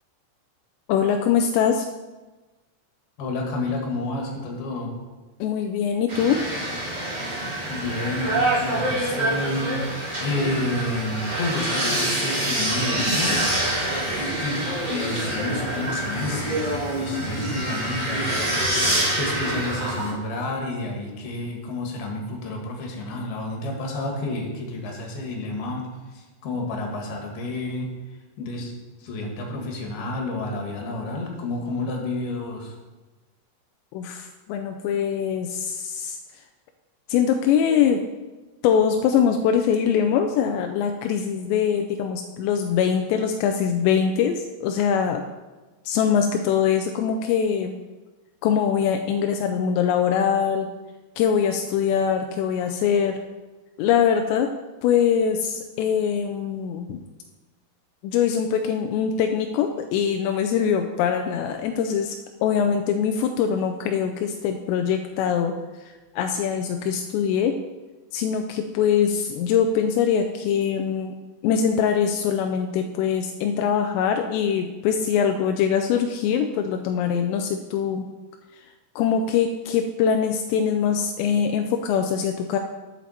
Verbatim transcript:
Hola, ¿cómo estás? Hola Camila, ¿cómo vas? ¿Qué tal todo? Muy bien, ¿y tú? Bien, bien, sí, estoy eh, con muchos estudios pendientes y pues estoy en los últimos semestres, estoy estudiando mi especialización en grado y de ahí que cómo será mi futuro profesional. ¿A vos no te ha pasado que, que llegas a ese dilema como para pasar de, de estudiante a profesional o a la vida laboral? ¿Cómo, cómo lo has vivido vos? Uf, bueno, pues siento que todos pasamos por ese dilema, o sea, la crisis de, digamos, los veinte, los casi veinte, o sea, son más que todo eso, como que, cómo voy a ingresar al mundo laboral, qué voy a estudiar, qué voy a hacer. La verdad, pues em, yo hice un pequeño un técnico y no me sirvió para nada. Entonces, obviamente mi futuro no creo que esté proyectado hacia eso que estudié, sino que pues yo pensaría que mm, me centraré solamente pues en trabajar y pues si algo llega a surgir, pues lo tomaré. No sé tú, como que qué planes tienes más eh, enfocados hacia tu carrera.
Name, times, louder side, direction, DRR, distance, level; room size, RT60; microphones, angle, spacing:
voice 1, 0.9-1.9 5.4-6.4 33.9-36.2 37.1-38.0 38.6-45.2 45.9-47.7 48.4-50.7 51.2-53.2 53.8-54.5 54.8-57.0 58.0-62.2 62.4-65.6 66.1-67.5 68.1-71.1 71.4-78.1 79.0-82.6, left 7 dB, 85° left, 5 dB, 2.8 m, -23 dB
voice 2, 3.2-5.0 7.7-13.5 14.4-14.6 14.9-18.6 19.2-27.9 28.4-28.7 29.0-32.8, left 2 dB, 65° left, 1 dB, 3.5 m, -30 dB
sound 1, 6.1-20.1, right 1 dB, 15° right, 1.4 m, -26 dB
12.5 x 7.4 x 4.3 m, 1.2 s
omnidirectional pair, 5.0 m